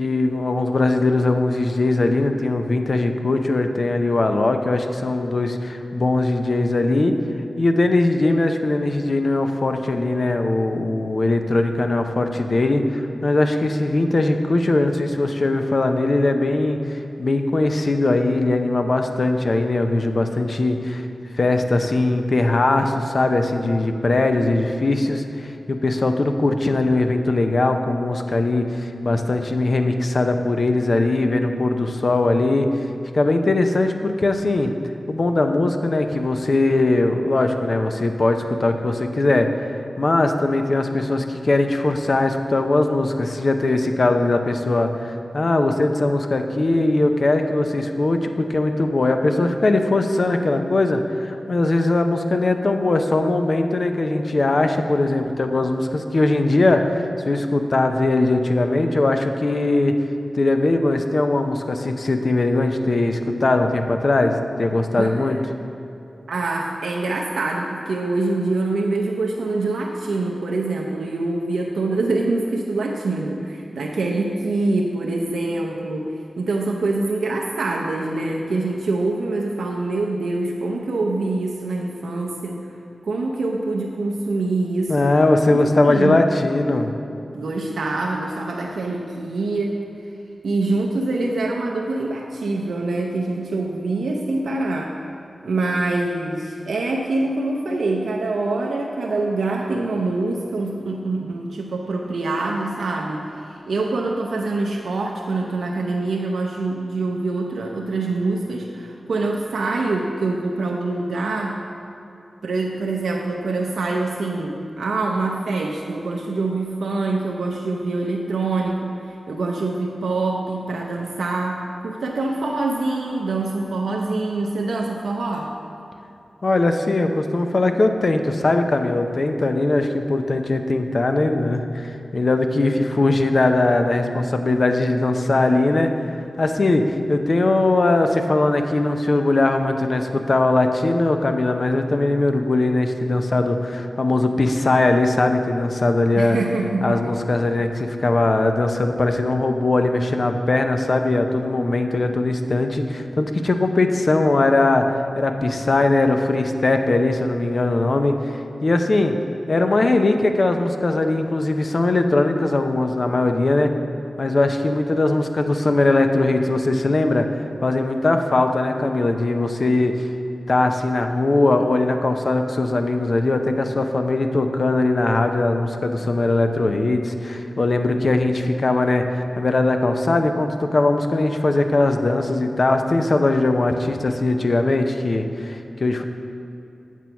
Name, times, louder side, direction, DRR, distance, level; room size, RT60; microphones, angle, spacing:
voice 1, 0.0-7.2 7.6-21.1 21.3-32.7 33.1-34.7 35.1-39.7 40.0-59.9 60.3-65.4 84.9-86.9 126.4-135.9 136.4-146.4 146.8-159.2 159.5-163.7 164.2-167.3 167.6-170.1 170.5-186.0, left 2 dB, 60° left, 6 dB, 0.6 m, -20 dB
voice 2, 66.3-76.1 76.4-82.6 83.0-85.1 85.5-86.2 87.3-89.8 90.4-94.9 95.4-111.6 112.4-125.5 146.2-147.1, right 2 dB, 90° right, -1 dB, 0.5 m, -25 dB
8.2 x 4.5 x 6.9 m, 2.8 s
cardioid pair, 40°, 0 cm